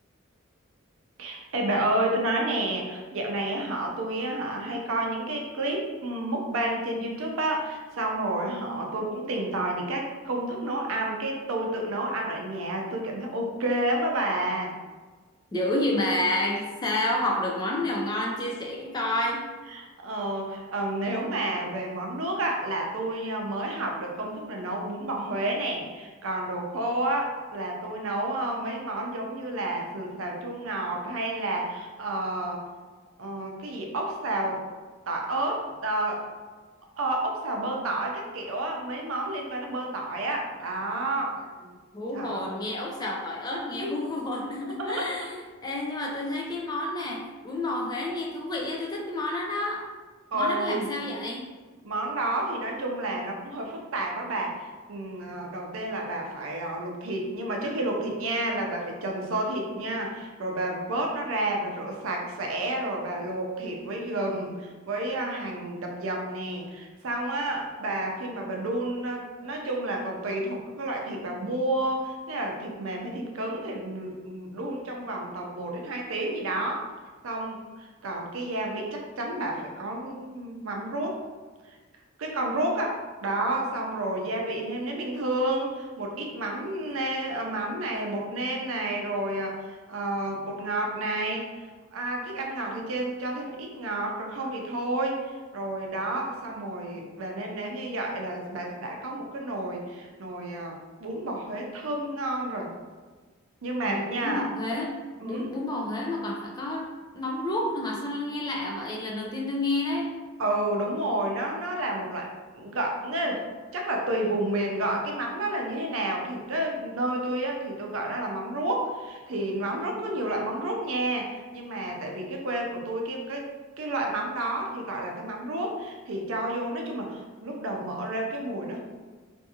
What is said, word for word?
Ê bà ơi, tôi nói nè, dạo này á, họ tôi á, họ hay coi những cái clip ừm, mukbang trên YouTube á, xong rồi họ tôi cũng tìm tòi những cái công thức nấu ăn, cái tôi tự nấu ăn ở nhà, tôi cảm thấy ok lắm đó bà. Dữ gì bà, sao học được món nào ngon chia sẻ coi. Ờ, ờ, Nếu mà về món nước á, là tôi ờ, mới học được công thức là nấu bún bò Huế nè. Còn đồ khô á, là tôi nấu ờ, mấy món giống như là sườn xào chua ngọt hay là ờ, ờ, cái gì ốc xào tỏi ớt, ờ, ờ, ốc xào bơ tỏi các kiểu á, mấy món liên quan đến bơ tỏi á. Đó, Hú trời ơi. hồn, nghe ốc xào tỏi ớt nghe hú hồn. Ê, nhưng mà tôi thấy cái món nè bún bò Huế nghe thú vị á, tôi thích cái món đó đó. Món đó làm sao Ồ, vậy? món đó thì nói chung là nó cũng hơi phức tạp đó bà. Ừm, ờ, đầu tiên là bà phải ờ, luộc thịt, nhưng mà trước khi luộc thịt nha là bà phải trần sơ thịt nha, rồi bà vớt nó ra, bà rửa sạch sẽ, rồi bà luộc thịt với gừng, với ờ, hành đập dầm nè. Xong á bà khi mà bà đun ờ, nói chung là còn tùy thuộc cái loại thịt bà mua, thế là thịt mềm hay thịt cứng thì đun trong vòng tầm một đến hai tiếng gì đó. Xong còn cái gia vị chắc chắn bà phải có mắm ruốc, cái con ruốc á. Đó, xong rồi gia vị nêm nếm bình thường, một ít mắm nê, ờ, mắm này, bột nêm này, rồi ờ, bột ngọt này. À, thích ăn ngọt thì trên cho thêm ít ngọt, rồi không thì thôi. Rồi đó, xong rồi bà nêm nếm như vậy là bà đã có một cái nồi nồi ờ, bún bò Huế thơm ngon rồi. Nhưng mà Bún bò nha, Huế, bún ừ, bún bò Huế mà còn phải có mắm ruốc nữa hả? Sao nghe lạ vậy? Lần đầu tiên tôi nghe đấy. ừ đúng rồi, nó nó là một loại gọi nó, chắc là tùy vùng miền gọi cái mắm đó là như thế nào, thì cái nơi tôi á thì tôi gọi nó là mắm ruốc. Thì mắm ruốc có nhiều loại mắm ruốc nha, nhưng mà tại vì cái quê của tôi cái cái cái loại mắm đó thì gọi là cái mắm ruốc. Thì cho vô, nói chung là lúc đầu mở ra cái mùi nó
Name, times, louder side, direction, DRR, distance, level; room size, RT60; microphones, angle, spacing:
voice 1, 1.2-14.7 19.7-32.6 33.2-34.6 35.1-36.3 37.0-41.4 42.1-42.6 43.8-44.0 44.6-45.4 50.3-50.9 51.8-76.9 77.2-81.2 81.6-81.8 82.2-91.5 91.9-102.7 103.6-104.5 105.2-105.5 110.4-123.5 123.8-128.8, right 1 dB, 70° right, 1 dB, 0.5 m, -30 dB
voice 2, 15.5-19.5 41.9-45.4 45.6-49.9 50.3-51.5 103.8-106.9 107.1-110.1, left 1 dB, 20° left, 0 dB, 0.3 m, -30 dB
2.6 x 2.4 x 2.7 m, 1.3 s
head